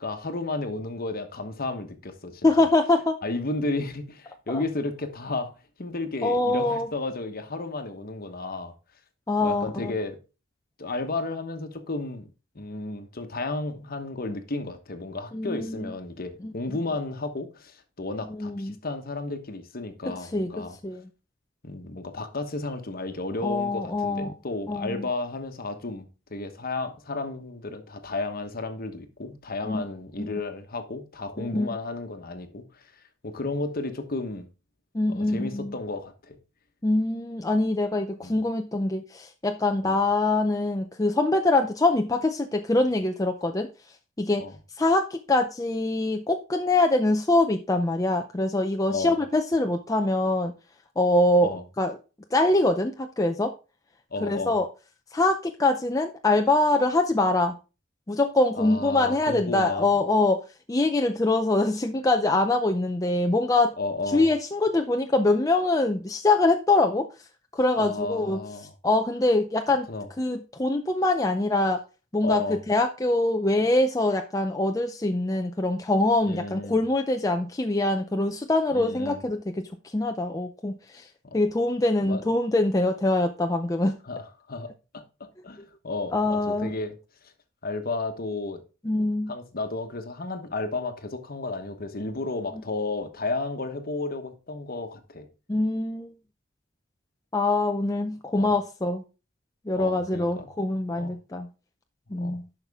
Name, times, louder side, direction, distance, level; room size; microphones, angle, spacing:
voice 1, 0.0-2.7 3.2-5.5 5.8-8.7 9.4-10.2 10.8-12.3 12.5-20.8 21.6-34.5 35.1-36.4 38.2-38.4 39.8-40.0 44.4-44.5 48.9-49.2 51.4-51.6 54.1-54.6 58.6-59.9 63.8-64.3 67.8-68.7 69.9-70.1 72.2-72.6 76.3-76.8 78.7-79.2 80.9-81.4 82.0-82.2 84.0-86.9 87.6-88.6 89.3-95.3 98.3-98.6 99.7-100.5 100.9-101.2 102.1-102.4, left 2 dB, 45° left, 1.2 m, -33 dB
voice 2, 2.4-3.2 4.5-4.6 6.2-6.9 9.3-9.9 15.3-15.9 16.4-16.5 18.4-18.8 20.1-21.0 23.4-24.3 24.7-25.0 29.6-29.8 30.2-30.3 31.4-31.8 34.9-35.7 36.8-43.7 44.2-44.4 44.8-50.5 51.0-52.0 52.3-53.5 54.2-54.7 55.1-57.6 58.1-60.4 60.7-63.7 64.1-67.1 67.5-68.4 68.8-69.9 70.2-71.8 72.1-81.0 81.3-84.0 86.1-86.7 88.8-89.3 95.5-96.1 97.3-99.0 99.7-101.5 102.1-102.4, left 2 dB, 15° left, 0.5 m, -24 dB
11.0 x 5.8 x 3.5 m
head